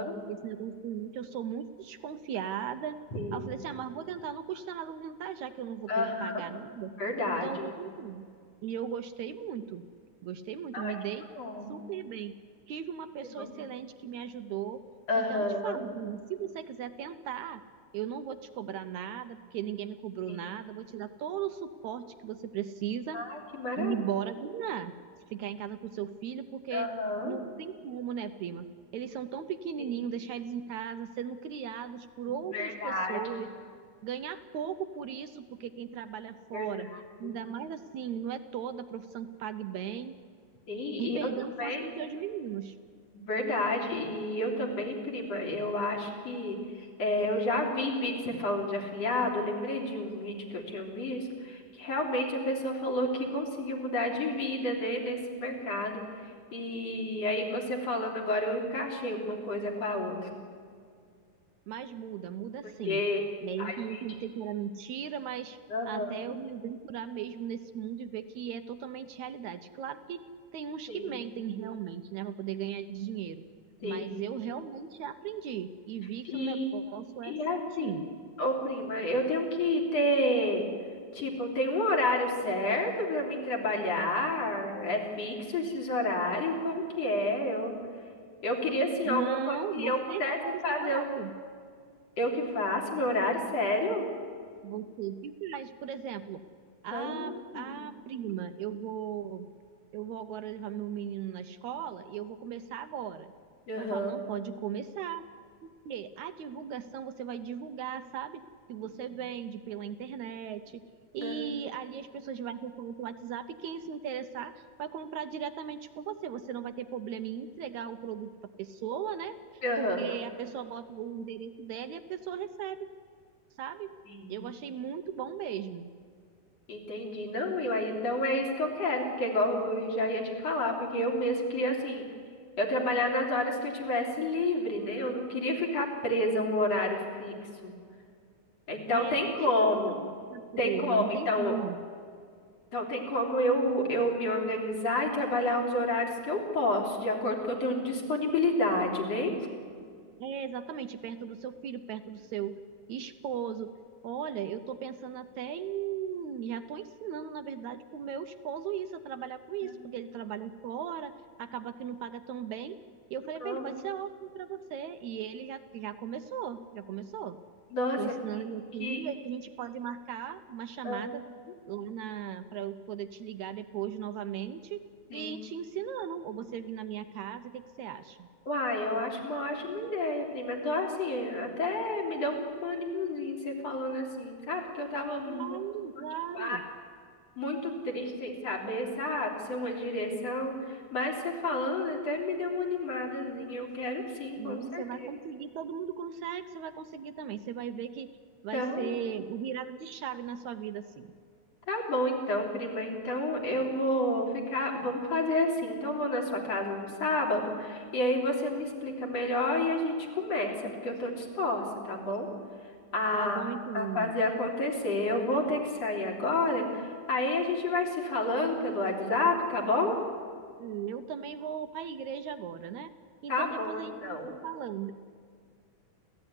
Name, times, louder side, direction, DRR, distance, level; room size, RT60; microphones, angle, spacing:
voice 1, 0.3-3.0 3.3-6.9 7.3-8.3 8.6-9.8 10.2-11.3 11.7-12.3 12.7-14.8 15.2-17.6 17.9-23.2 23.8-24.9 25.3-26.9 27.2-28.7 28.9-33.5 34.0-36.9 37.2-40.2 41.0-42.8 61.7-63.0 63.4-65.6 65.9-70.2 70.5-73.4 73.8-78.1 89.1-91.3 94.6-96.4 96.8-99.5 99.9-103.3 103.8-105.3 105.6-108.4 108.7-110.8 111.1-118.3 118.6-122.9 123.6-124.0 124.3-125.9 138.9-141.8 150.2-152.6 152.9-153.7 154.0-161.1 161.4-162.8 163.1-167.4 168.0-171.2 171.7-174.8 175.1-178.3 185.3-186.6 194.4-198.1 198.4-201.1 213.1-214.2 220.6-222.9 223.2-224.9, right 9 dB, 75° right, 10 dB, 2.0 m, -37 dB
voice 2, 3.1-3.5 5.9-6.4 6.9-7.7 10.7-10.9 11.4-11.7 13.3-13.5 15.1-15.8 20.3-20.4 23.1-24.0 26.7-27.4 29.8-29.9 32.3-33.2 36.5-36.8 37.2-37.4 40.7-41.2 41.6-41.9 43.1-56.0 56.5-60.4 62.8-63.2 63.6-64.0 65.7-66.1 70.9-71.1 73.8-74.1 76.2-76.6 77.2-78.0 78.4-80.7 81.1-87.7 88.4-90.4 90.6-91.1 92.2-94.0 96.9-97.7 103.7-104.1 111.2-111.4 119.6-120.1 124.1-124.5 126.7-132.1 132.6-137.4 137.6-137.7 138.7-139.9 140.6-141.5 142.7-149.3 159.6-159.7 163.4-163.7 167.7-168.0 168.3-168.4 168.8-169.0 170.8-171.0 175.1-175.3 178.5-185.6 186.3-186.6 187.4-194.8 198.5-198.9 201.7-210.6 210.8-212.3 212.9-220.0 223.3-224.3, left 1 dB, 55° left, 0 dB, 4.2 m, -30 dB
29.5 x 15.0 x 9.9 m, 2.1 s
omnidirectional pair, 3.6 m